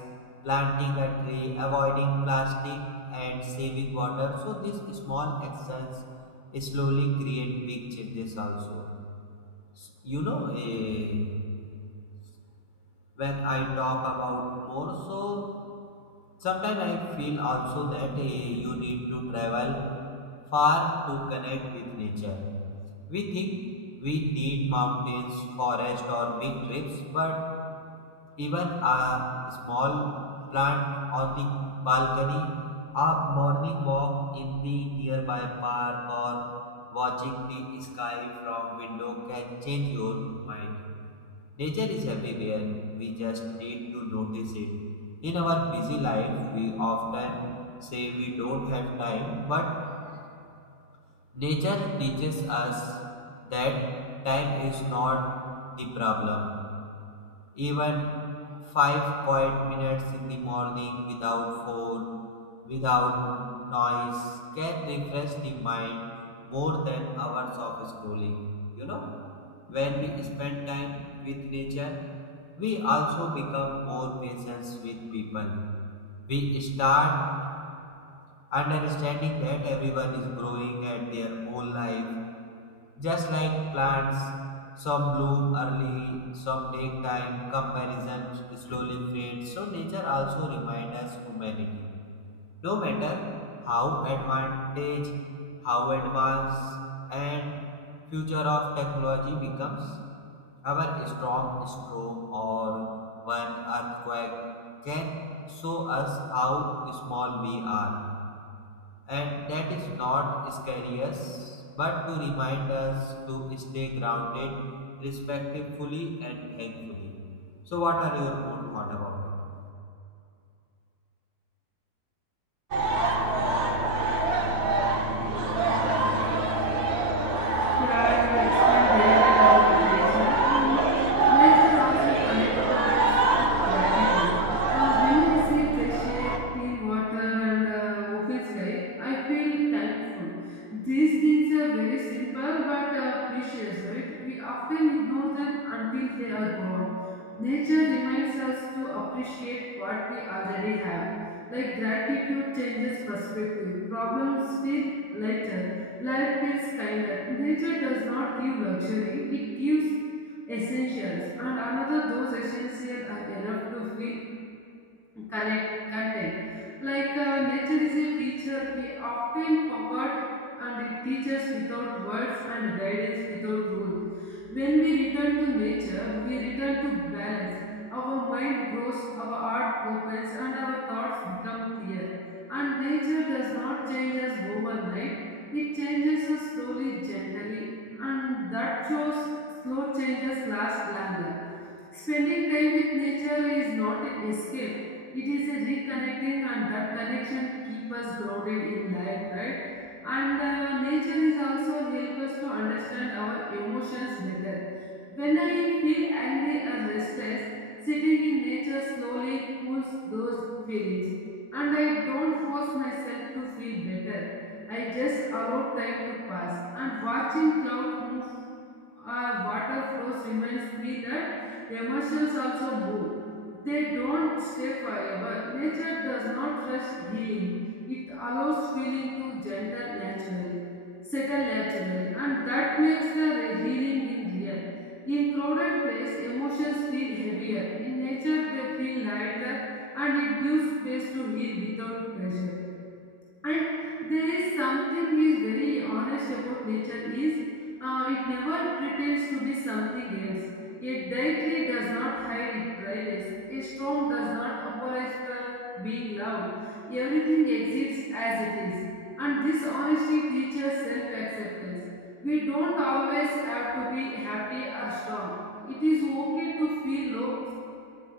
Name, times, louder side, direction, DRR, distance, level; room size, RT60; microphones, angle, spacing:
voice 1, 0.4-2.8 3.1-5.9 6.5-8.9 9.8-11.3 13.2-15.5 16.4-19.8 20.5-22.5 23.1-23.6 24.0-27.5 28.4-30.1 30.5-32.5 32.9-36.5 36.9-40.8 41.6-44.7 45.2-47.4 47.8-50.2 51.3-53.0 53.4-53.9 54.2-55.3 55.7-56.5 57.5-58.1 58.7-62.1 62.6-66.0 66.5-68.4 68.8-69.3 69.7-72.0 72.6-75.6 76.3-77.3 78.5-82.1 83.0-84.3 84.8-91.8 92.6-93.3 93.6-95.1 95.6-96.8 97.1-97.5 98.1-100.0 100.6-102.9 103.2-104.3 104.8-105.1 105.5-108.0 109.1-114.6 115.0-117.1 117.7-119.3, left 2 dB, 80° left, 2 dB, 2.4 m, -29 dB
sound 1, 122.7-136.4, right 3 dB, 80° right, 2.1 m, -23 dB
voice 2, 127.4-134.4 134.7-146.9 147.3-151.1 151.5-160.0 160.5-164.2 165.2-170.3 170.6-177.6 177.9-182.1 182.5-185.2 185.5-191.4 191.9-194.8 195.1-199.7 200.0-204.7 205.1-207.5 207.8-211.1 211.5-214.4 214.7-218.3 219.0-223.2 223.5-227.6 227.9-230.6 231.1-234.7 235.1-242.6 243.4-247.5 247.8-250.4 250.8-258.8 259.2-261.8 262.2-267.5, equal, ahead, -8 dB, 3.0 m, -29 dB
29.5 x 12.5 x 2.3 m, 2.5 s
omnidirectional pair, 2.0 m